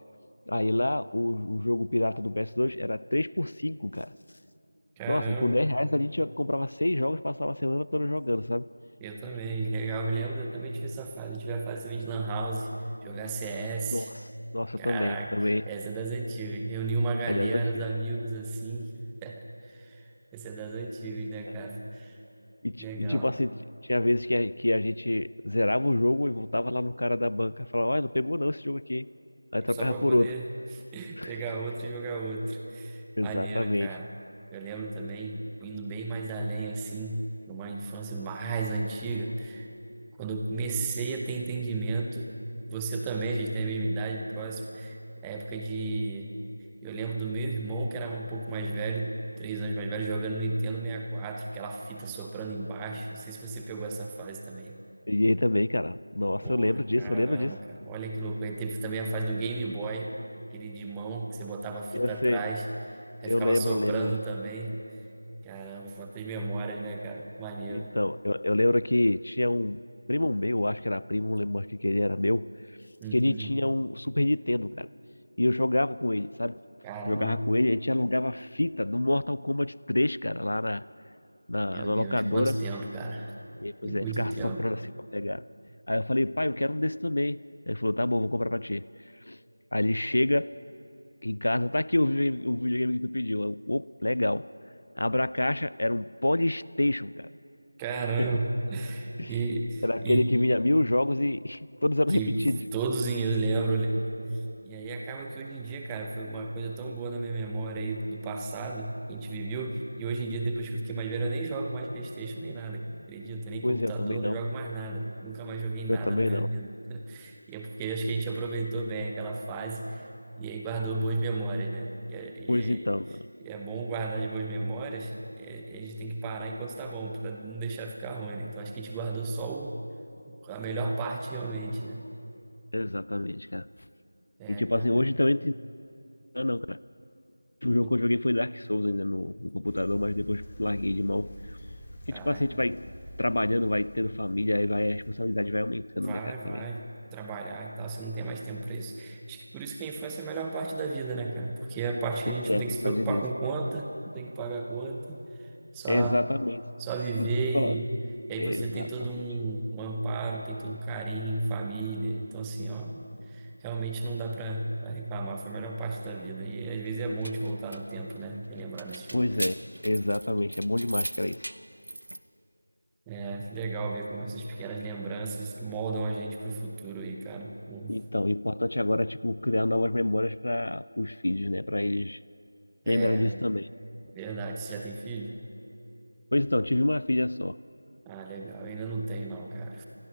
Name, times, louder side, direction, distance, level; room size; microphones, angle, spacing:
voice 1, 0.5-4.1 5.1-8.7 13.9-14.1 14.5-15.6 17.3-17.9 22.6-29.1 29.5-30.3 31.2-31.3 33.2-34.0 55.1-57.6 61.9-62.5 63.3-64.2 67.7-69.8 70.1-72.5 73.1-74.9 75.4-76.6 77.1-80.8 81.5-82.6 83.6-84.9 85.1-85.4 85.9-88.9 89.3-89.4 89.7-90.6 91.2-94.5 95.0-97.3 98.2-98.3 99.2-99.3 99.8-102.6 113.6-114.4 115.9-116.5 122.5-123.2 132.7-133.7 134.5-135.6 136.3-136.8 137.6-141.6 142.1-142.9 143.2-146.6 152.5-153.2 155.9-156.7 157.2-157.3 157.5-157.8 158.4-159.2 169.1-171.5 177.9-182.2 182.9-183.7 186.3-187.6, left 1 dB, 65° left, 0.3 m, -27 dB
voice 2, 5.0-5.6 9.0-12.7 13.0-14.1 14.8-15.3 15.7-18.9 19.2-22.2 22.8-23.3 29.7-30.4 30.7-34.1 34.5-39.7 40.2-42.3 42.7-46.3 46.8-54.8 56.4-60.1 60.5-64.8 65.4-67.9 73.0-73.6 76.8-77.4 81.7-83.3 83.8-84.7 97.8-100.3 102.1-120.1 120.4-122.8 123.4-129.8 130.3-132.1 134.4-135.0 137.8-138.0 142.1-142.4 146.0-156.2 156.8-157.9 158.3-169.5 173.1-178.0 182.8-183.3 184.1-185.3 188.1-189.9, right 3 dB, 10° right, 0.7 m, -33 dB
sound 1, 139.6-145.7, left 1 dB, 30° left, 2.3 m, -46 dB
sound 2, 166.9-172.2, right 1 dB, 65° right, 0.7 m, -39 dB
28.0 x 17.5 x 2.9 m
figure-of-eight pair, 170°, 0 cm